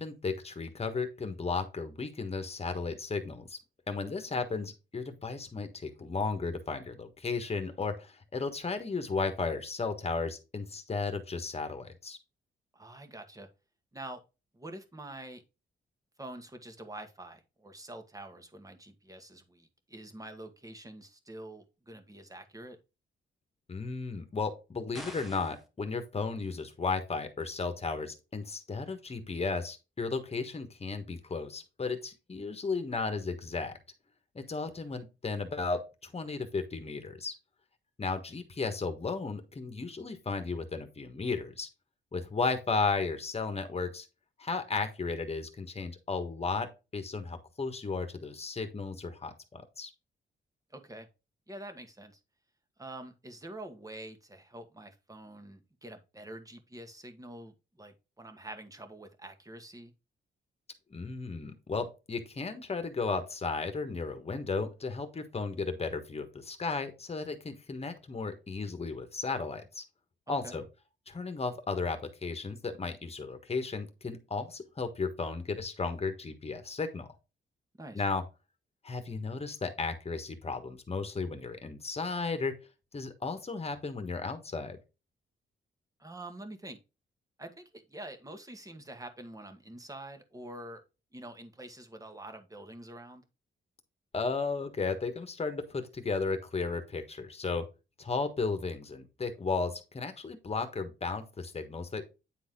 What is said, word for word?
And thick tree cover can block or weaken those satellite signals. And when this happens, your device might take longer to find your location, or it'll try to use Wi Fi or cell towers instead of just satellites. I gotcha. Now, what if my phone switches to Wi-Fi or cell towers when my G P S is weak? Is my location still going to be as accurate? Mm, well, believe it or not, when your phone uses Wi Fi or cell towers instead of G P S, your location can be close, but it's usually not as exact. It's often within about twenty to fifty meters. Now, G P S alone can usually find you within a few meters. With Wi Fi or cell networks, how accurate it is can change a lot based on how close you are to those signals or hotspots. Okay. Yeah, that makes sense. Um, is there a way to help my phone get a better G P S signal, like when I'm having trouble with accuracy? Mm, well, you can try to go outside or near a window to help your phone get a better view of the sky so that it can connect more easily with satellites. Okay. Also, turning off other applications that might use your location can also help your phone get a stronger G P S signal. Nice. Now, have you noticed the accuracy problems mostly when you're inside, or does it also happen when you're outside? Um, let me think. I think it, yeah, it mostly seems to happen when I'm inside or, you know, in places with a lot of buildings around. Oh, okay. I think I'm starting to put together a clearer picture. So, tall buildings and thick walls can actually block or bounce the signals that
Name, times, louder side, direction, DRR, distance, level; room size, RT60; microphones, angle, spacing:
voice 1, 0.0-3.6 3.9-12.2 23.7-33.8 34.3-37.3 38.0-41.7 42.1-44.1 44.4-49.9 60.9-69.8 70.3-70.6 71.1-77.1 77.9-78.2 78.8-82.5 82.9-84.8 94.1-97.6 98.0-102.0, left 4 dB, 30° left, 8 dB, 1.4 m, -34 dB
voice 2, 12.7-13.5 13.9-14.2 14.5-15.4 16.2-22.8 50.7-51.1 51.5-52.1 52.8-59.9 70.3-70.6 77.8-78.0 86.0-86.8 87.4-90.8 91.1-93.2, right 1 dB, 15° right, 6 dB, 1.4 m, -46 dB
sound 1, 24.9-25.7, equal, ahead, 1.2 m, -45 dB
9.2 x 4.1 x 3.7 m, 0.28 s
wide cardioid pair, 115°, 20 cm